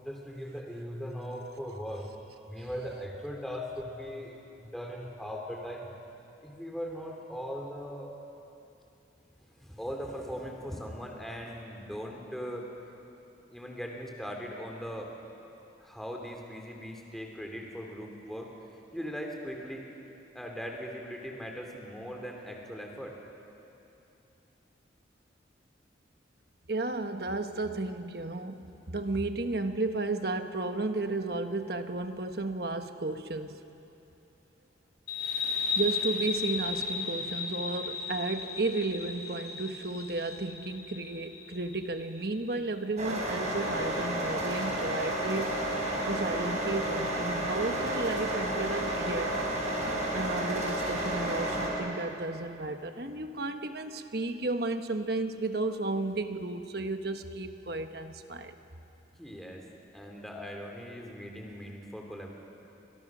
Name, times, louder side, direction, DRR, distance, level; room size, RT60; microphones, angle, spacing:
voice 1, 0.0-2.1 2.5-4.3 4.6-5.9 6.4-8.1 9.6-12.7 13.5-15.1 15.8-18.5 18.9-19.8 20.3-23.1 59.1-59.6 59.9-62.3, equal, ahead, 0 dB, 2.9 m, -39 dB
voice 2, 26.7-33.6 35.4-45.5 46.0-49.3 50.1-58.5, right 2 dB, 55° right, 7 dB, 1.3 m, -33 dB
sound 1, 35.1-42.3, left 4 dB, 60° left, 4.1 m, -35 dB
sound 2, 43.0-51.7, right 1 dB, 40° right, 5.7 m, -31 dB
30.0 x 26.0 x 6.2 m, 2.9 s
head